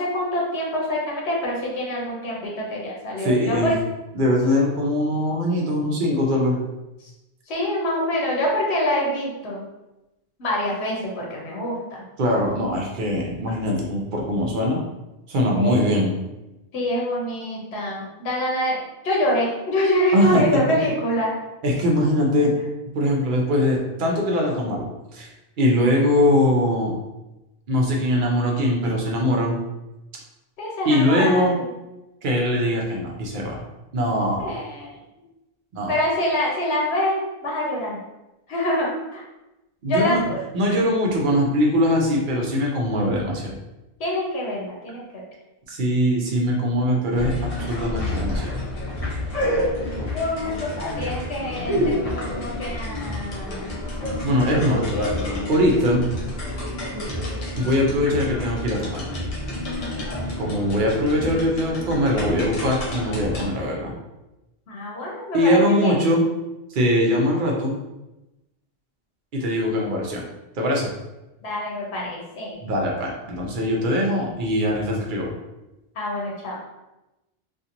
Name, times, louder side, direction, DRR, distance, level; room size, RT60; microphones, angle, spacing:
voice 1, 0.0-3.7 7.0-7.1 7.5-9.6 10.4-12.0 15.6-15.9 16.7-18.8 19.0-21.3 30.6-31.7 34.4-35.0 35.9-38.0 38.5-39.2 39.9-40.4 44.0-45.2 50.1-53.8 64.7-66.0 71.4-72.6 76.0-76.6, equal, 90° left, -3 dB, 1.0 m, -26 dB
voice 2, 3.2-3.8 4.1-6.6 12.2-14.8 15.3-16.1 20.1-20.6 21.6-22.6 22.9-24.8 25.1-25.3 25.6-26.9 27.7-29.6 30.8-31.5 32.2-33.6 33.9-34.5 35.7-35.9 39.8-40.2 40.5-43.5 45.7-48.6 54.2-54.8 55.5-56.1 57.6-59.1 60.4-63.9 65.3-66.2 66.7-67.8 69.3-70.2 70.6-70.9 72.6-75.3, left 1 dB, 55° right, -1 dB, 0.7 m, -21 dB
sound 1, 47.1-63.5, left 1 dB, 40° left, 0.7 m, -28 dB
2.8 x 2.5 x 2.5 m, 0.98 s
omnidirectional pair, 1.1 m